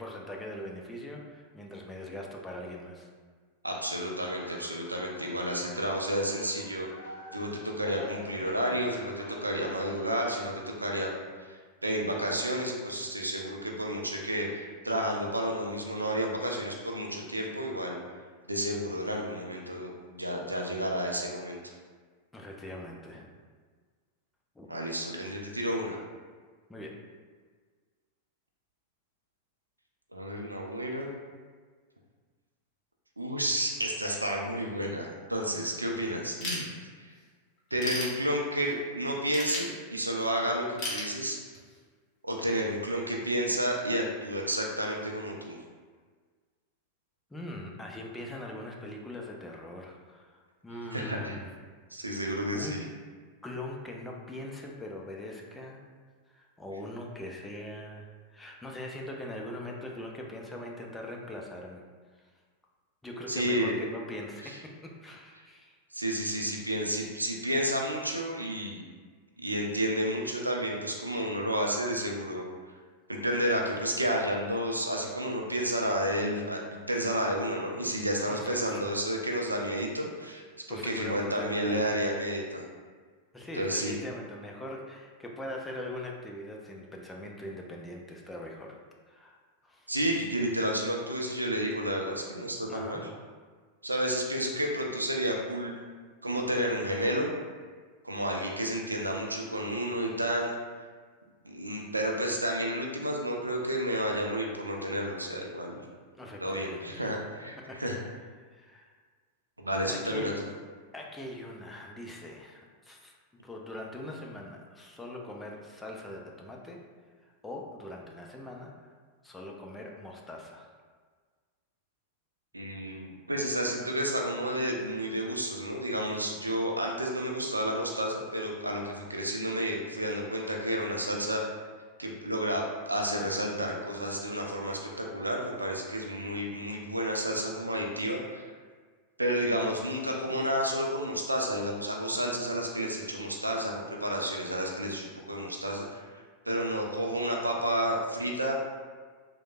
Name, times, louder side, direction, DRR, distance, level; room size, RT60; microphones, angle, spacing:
voice 1, 0.0-3.1 22.3-23.3 24.6-24.7 26.7-26.9 47.3-51.5 52.5-52.7 53.4-55.8 56.3-61.8 62.1-62.2 63.0-64.5 65.0-65.8 78.3-78.8 80.7-82.0 83.3-88.8 89.1-89.4 89.6-89.9 92.7-93.0 106.1-107.1 107.7-107.8 108.5-108.9 109.9-110.3 110.9-113.1 113.4-116.8 117.2-118.9 119.2-120.7, left 1 dB, 10° left, -1 dB, 0.4 m, -41 dB
voice 2, 3.6-6.9 7.3-11.1 11.4-18.0 18.5-21.6 24.7-26.0 30.1-31.1 33.2-37.1 37.7-41.4 42.2-45.6 50.9-51.4 51.9-52.8 63.3-63.9 64.4-64.6 65.9-68.9 69.4-72.5 73.1-80.4 80.7-82.6 83.5-83.9 89.9-93.1 93.8-95.7 96.2-97.3 98.0-100.5 101.4-105.8 106.4-108.0 109.6-110.4 122.5-131.4 132.0-138.4 139.2-148.5, equal, 85° right, 1 dB, 0.3 m, -31 dB
sound 1, 4.0-10.7, left 1 dB, 65° left, 0.7 m, -47 dB
Ratchet pawl / Tools, 36.4-37.2 37.6-38.7 39.3-40.2 40.8-41.8, left 2 dB, 30° left, 0.8 m, -35 dB
3.1 x 2.0 x 2.3 m, 1.5 s
figure-of-eight pair, 90°, 0 cm